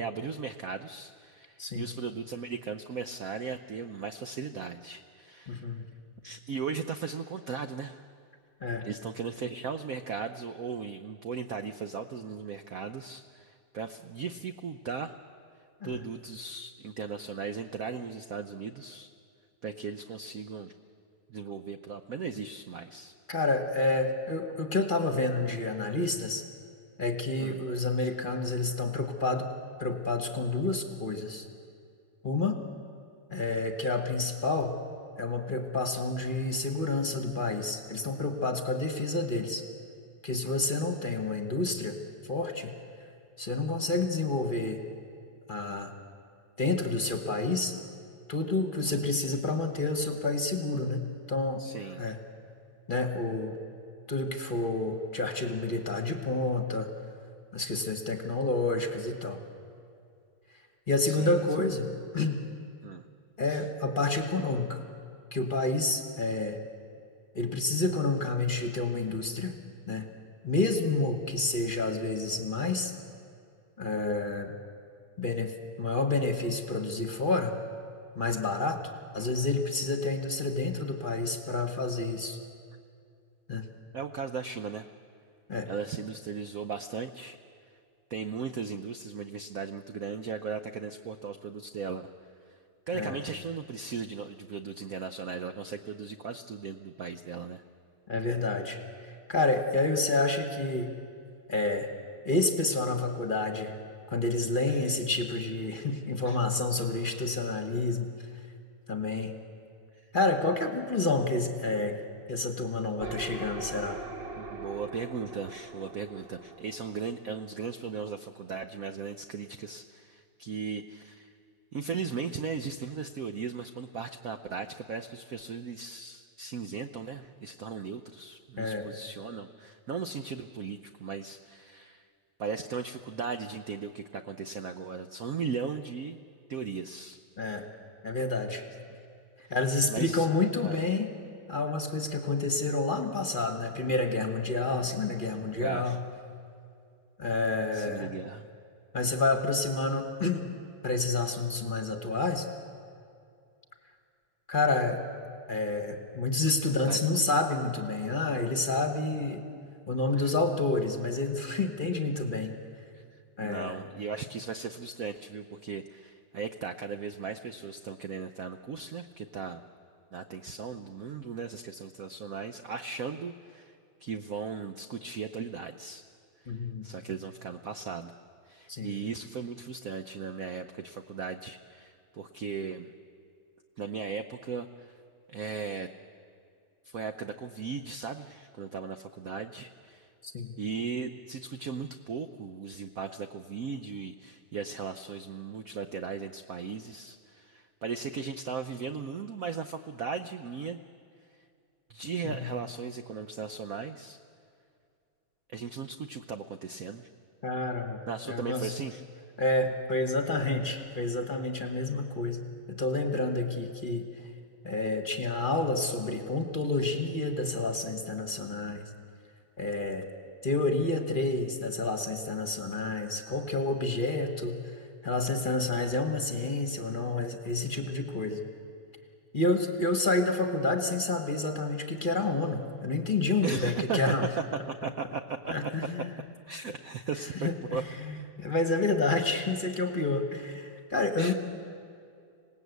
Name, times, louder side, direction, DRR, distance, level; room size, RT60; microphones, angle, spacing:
voice 1, 0.0-5.8 6.2-8.1 8.8-15.2 15.8-19.1 19.6-20.7 21.3-23.2 27.4-27.6 28.0-28.1 51.6-52.1 61.1-61.5 62.8-63.1 63.5-63.6 83.9-84.9 85.7-87.4 88.1-92.1 92.5-92.6 92.9-97.6 104.7-104.9 106.2-106.4 113.0-113.2 114.4-121.3 121.7-132.0 132.4-136.2 136.5-137.2 139.4-139.5 139.9-140.3 140.6-140.8 145.6-146.0 147.7-148.5 156.7-157.0 160.2-160.3 162.9-163.0 163.4-169.6 170.1-176.0 176.4-178.2 178.5-182.9 183.8-185.0 185.3-185.9 186.8-190.1 190.6-200.8 201.9-204.2 205.5-207.1 208.1-209.0 233.4-234.1 234.7-235.5 236.5-237.8 239.3-239.4 241.2-241.3, right 6 dB, 80° right, 8 dB, 0.7 m, -37 dB
voice 2, 5.5-5.8 8.6-8.9 15.8-16.0 23.3-26.4 27.0-29.5 29.8-31.5 32.2-32.6 33.3-34.8 35.2-39.6 40.2-42.7 43.4-44.8 45.5-45.9 46.6-47.8 48.3-51.0 51.3-51.6 52.0-52.2 52.9-53.6 54.1-56.9 57.5-59.4 60.9-62.5 63.4-64.8 65.3-66.6 67.3-69.5 69.9-70.1 70.4-72.9 73.8-74.6 75.2-77.6 78.1-78.9 79.1-82.4 83.5-83.7 85.5-85.7 92.9-93.2 98.1-100.9 101.5-101.9 102.2-103.8 104.1-108.3 108.9-109.3 110.1-112.0 112.3-114.0 128.6-128.9 137.4-137.6 138.0-138.7 139.4-141.1 141.5-145.9 147.2-148.1 148.9-150.4 150.8-152.5 154.5-155.0 155.5-159.4 159.9-162.5 163.4-163.7 176.5-176.8 178.7-178.9 190.2-190.5 202.2-202.5 207.4-208.7 209.4-212.4 212.7-214.3 214.6-218.9 219.6-220.1 220.4-228.4 229.3-234.3 235.5-236.2 237.4-241.3, left 3 dB, 30° left, 5 dB, 1.2 m, -29 dB
sound 1, 113.0-118.6, right 3 dB, 40° right, 0.8 m, -42 dB
26.5 x 19.0 x 8.1 m, 2.4 s
omnidirectional pair, 2.4 m